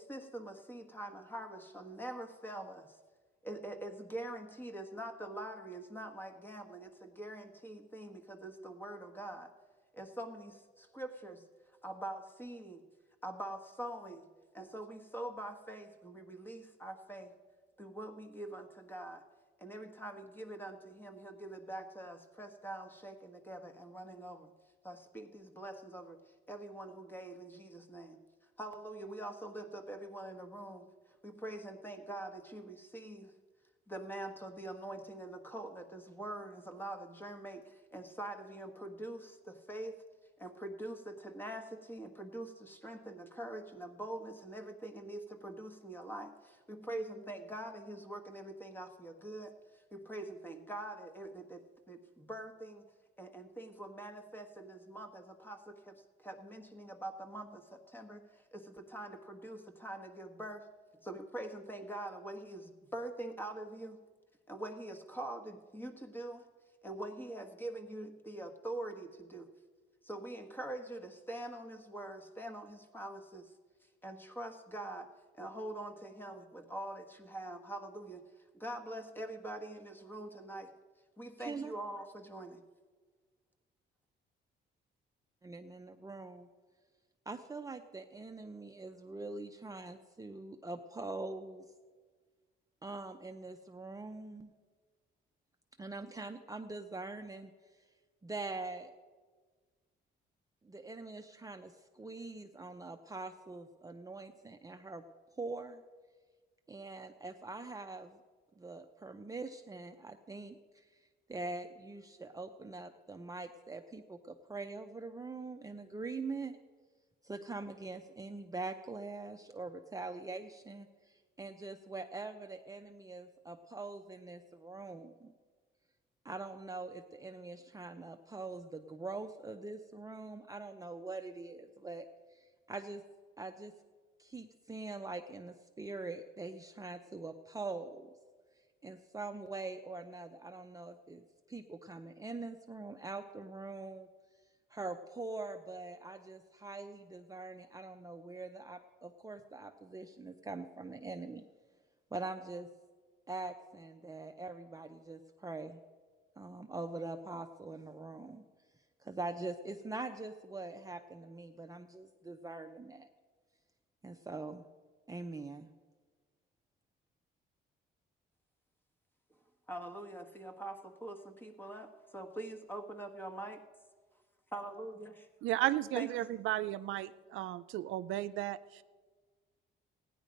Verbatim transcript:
system of seed time and harvest shall never fail us. It, it, it's guaranteed. It's not the lottery. It's not like gambling. It's a guaranteed thing because it's the word of God. And so many scriptures about seeding, about sowing. And so we sow by faith when we release our faith through what we give unto God. And every time we give it unto him, he'll give it back to us, pressed down, shaken together, and running over. So I speak these blessings over everyone who gave in Jesus' name. Hallelujah. We also lift up everyone in the room. We praise and thank God that you receive the mantle, the anointing, and the coat, that this word is allowed to germinate inside of you and produce the faith and produce the tenacity and produce the strength and the courage and the boldness and everything it needs to produce in your life. We praise and thank God that he's working everything out for your good. We praise and thank God that, that, that, that birthing and, and things will manifest in this month, as Apostle kept, kept mentioning about the month of September. This is the time to produce, the time to give birth. So we praise and thank God of what he is birthing out of you and what he has called you to do and what he has given you the authority to do. So we encourage you to stand on his word, stand on his promises, and trust God and hold on to him with all that you have. Hallelujah. God bless everybody in this room tonight. We thank you all for joining. And in the room, I feel like the enemy is really trying to oppose um, in this room. And I'm kind of, I'm discerning that the enemy is trying to squeeze on the apostle's anointing and her pour. And if I have the permission, I think that you should open up the mics that people could pray over the room in agreement to come against any backlash or retaliation, and just wherever the enemy is opposing this room. I don't know if the enemy is trying to oppose the growth of this room. I don't know what it is, but I just I just keep seeing, like, in the spirit that he's trying to oppose in some way or another. I don't know if it's people coming in this room, out the room, her pour, but I just highly discerning. I don't know where the, op- of course, the opposition is coming from the enemy, but I'm just asking that everybody just pray um, over the apostle in the room. Because I just, it's not just what happened to me, but I'm just discerning that. And so, amen. Hallelujah. I see Apostle pull some people up. So please open up your mics. Hallelujah. Yeah, I just gave everybody a mic um, to obey that.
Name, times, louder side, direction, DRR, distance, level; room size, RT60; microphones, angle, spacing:
voice 1, 0.0-3.0 3.4-9.5 9.9-11.4 11.8-12.8 13.2-14.3 14.5-17.4 17.8-19.2 19.6-24.5 24.8-28.2 28.6-30.9 31.2-33.3 33.9-40.0 40.4-52.8 53.2-60.7 61.0-64.0 64.5-66.5 66.8-69.5 70.0-73.5 74.0-75.1 75.3-80.7 81.2-82.6 169.7-173.6 174.5-175.1 175.9-176.1, right 1 dB, 10° left, 5 dB, 1.4 m, -44 dB
voice 2, 85.4-86.5 87.3-91.6 92.8-94.5 95.8-97.5 98.2-98.9 100.7-101.7 102.0-105.0 105.4-105.8 106.7-108.1 108.6-110.6 111.3-116.6 117.3-120.9 121.4-125.3 126.2-132.0 132.7-133.0 133.4-133.7 134.2-138.1 138.8-141.2 141.5-144.1 144.7-151.4 152.1-152.7 153.3-155.8 156.4-158.4 159.0-163.1 164.0-164.6 165.1-165.7, right 3 dB, 15° right, 5 dB, 0.6 m, -43 dB
voice 3, 175.4-178.8, right 15 dB, 90° right, 13 dB, 0.4 m, -34 dB
15.5 x 10.0 x 5.2 m, 1.4 s
cardioid pair, 90°, 20 cm